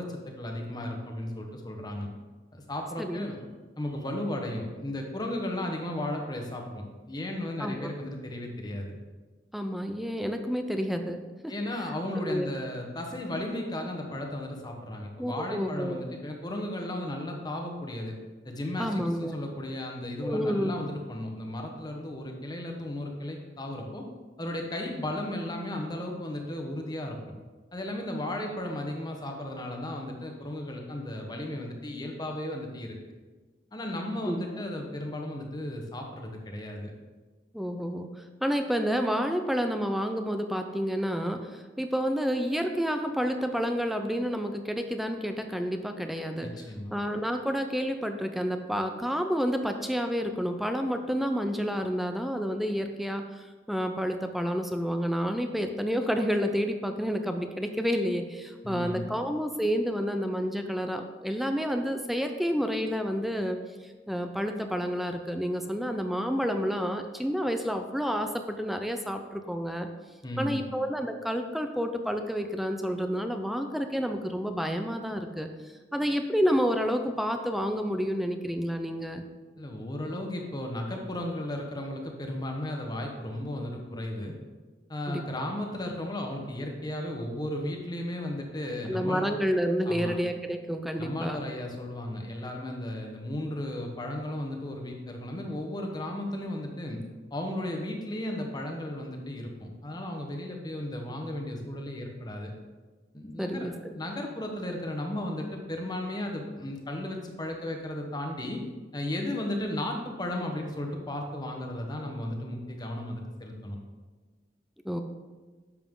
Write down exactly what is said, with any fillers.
புரதச்சத்துக்கள் அதிகமா இருக்கும் அப்படின்னு சொல்லிட்டு சொல்றாங்க. சரி. சாப்பிடுறப்ப நமக்கு வலுவடையும். இந்த குரங்குகள்லாம் அதிகமா வாழைப்பழம் சாப்பிடும். ஏன்னு வந்து நெறைய ஆமா. பேருக்கு வந்துட்டு தெரியவே தெரியாது. ஆமா. ஏன் எனக்குமே தெரியாது. ஏன்னா, அது அவங்களுடைய அந்த தசை வலிமைக்காக அந்த பழத்த வந்துட்டு சாப்பிடுறாங்க. இப்ப ஓஹோஹோ! வாழைப்பழம் வந்துட்டு இப்ப குரங்குகள்லாம் வந்து நல்லா தாவக்கூடியது. இந்த ஆமாங்க. ஜிம்னாஸ்டிக்ஸ்ன்னு சொல்லக்கூடிய அந்த இதுவெல்லாம் ம். நல்லா வந்துட்டு பண்ணும். இந்த மரத்துலருந்து ஒரு கிளையிலருந்து இன்னொரு கிளைக்கு தாவுறப்போ, அதனுடைய கை பலம் எல்லாமே அந்த அளவுக்கு வந்துட்டு உறுதியா இருக்கும். அது எல்லாமே இந்த வாழைப்பழம் அதிகமா சாப்பிடுறதுனால தான் வந்துட்டு குரங்குகளுக்கு அந்த வலிமை வந்துட்டு இயல்பாவே வந்துட்டு இருக்கு. ஆனா நம்ம வந்துட்டு கண்டிப்பா. அத பெரும்பாலும் வந்துட்டு சாப்பிடுறது கிடையாது. ஓஹோஹோ! ஆனா இப்ப இந்த வாழைப்பழம் நம்ம வாங்கும்போது பார்த்தீங்கன்னா, இப்ப வந்து இயற்கையாக பழுத்த பழங்கள் அப்படின்னு நமக்கு கிடைக்குதான்னு கேட்டா கண்டிப்பா கிடையாது. நிச்சயமா. ஆ நான் கூட கேள்விப்பட்டுருக்கேன். அந்த ப காம்பு வந்து பச்சையாவே இருக்கணும். பழம் மட்டும் தான் மஞ்சளா இருந்தா தான் அது வந்து இயற்கையா அ பழுத்த பழம்னு சொல்லுவாங்க. நானும் இப்ப எத்தனையோ கடைகள்ல தேடி பார்க்குறேன். எனக்கு அப்படி கிடைக்கவே இல்லையே! அ அந்த ம். காம்பும் சேர்ந்து வந்து அந்த மஞ்ச கலரா எல்லாமே வந்து செயற்கை முறையில வந்து அ பழுத்த பழங்களா இருக்கு. நீங்க சொன்ன அந்த மாம்பழம்லாம் சின்ன வயசுல அவ்ளோ ஆசைப்பட்டு நெறைய சாப்ட்டுருக்கோங்க. ஆனா, இப்ப ம். வந்து அந்த கல்கள் போட்டு பழுக்க வைக்கிறான்னு சொல்றதுனால, வாங்குறதுக்கே நமக்கு ரொம்ப பயமா தான் இருக்கு. அத எப்படி நம்ம ஓரளவுக்கு பார்த்து வாங்க முடியும்னு நெனைக்கிறீங்களா நீங்க? இல்ல ஓரளவுக்கு இப்போ நகர்ப்புறங்கள்ல இருக்கிறவங்களுக்கு பெரும்பான்மை அது வாய்ப்பு ரொம்ப வந்துட்டு குறைவு. ஆ கண்டிப்பா. கிராமத்துல இருக்கிறவங்களும் அவங்களுக்கு இயற்கையாவே ஒவ்வொரு வீட்லயுமே வந்துட்டு அந்த நம்மாழ்வார் மரங்கள்ல இருந்து ஆமா. நேரடியா கிடைக்கும். கண்டிப்பா. நம்மாழ்வார் ஐயா சொல்லுவாங்க. எல்லாருமே அந்த இந்த மூன்று பழங்களும் வந்துட்டு ஒரு வீட்ல இருக்கும். அந்த மாரி ஒவ்வொரு கிராமத்துலயும் வந்துட்டு அவங்களுடைய வீட்லயே அந்த பழங்கள் வந்துட்டு இருக்கும். அதனால அவங்க வெளியில போய் இந்த வாங்க வேண்டிய சூழலே ஏற்படாது. நகர சரிங்க, சரி. நகர்ப்புறத்துல இருக்கிற நம்ம வந்துட்டு பெரும்பான்மையா அது ம் கல்லு வச்சு பழுக்க வைக்கிறத தாண்டி, அ எது வந்துட்டு நாட்டு பழம் அப்படின்னு சொல்லிட்டு பார்த்து வாங்குறதுல தான் நம்ம வந்துட்டு முக்கிய கவனம் வந்துட்டு செலுத்தணும். ஓ!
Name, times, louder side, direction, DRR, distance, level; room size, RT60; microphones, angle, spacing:
voice 1, 0.0-2.1 2.5-3.4 3.8-9.0 11.5-18.2 18.4-24.1 24.4-27.4 27.7-33.0 33.7-36.9 46.4-46.9 58.6-59.1 70.2-70.7 79.5-84.4 84.9-89.3 89.8-90.2 91.0-97.0 97.3-102.5 103.1-108.6 108.9-113.8, left 1 dB, 25° left, 2 dB, 1.2 m, -35 dB
voice 2, 3.0-3.3 7.6-7.9 9.5-11.5 12.2-12.5 15.2-16.0 18.8-19.4 20.2-20.8 34.3-34.4 37.5-46.5 46.9-63.6 63.8-69.9 70.4-75.5 75.9-79.2 85.1-85.2 88.9-91.4 103.4-103.9 114.8-115.0, equal, ahead, 6 dB, 0.5 m, -29 dB
11.0 x 7.2 x 3.8 m, 1.3 s
head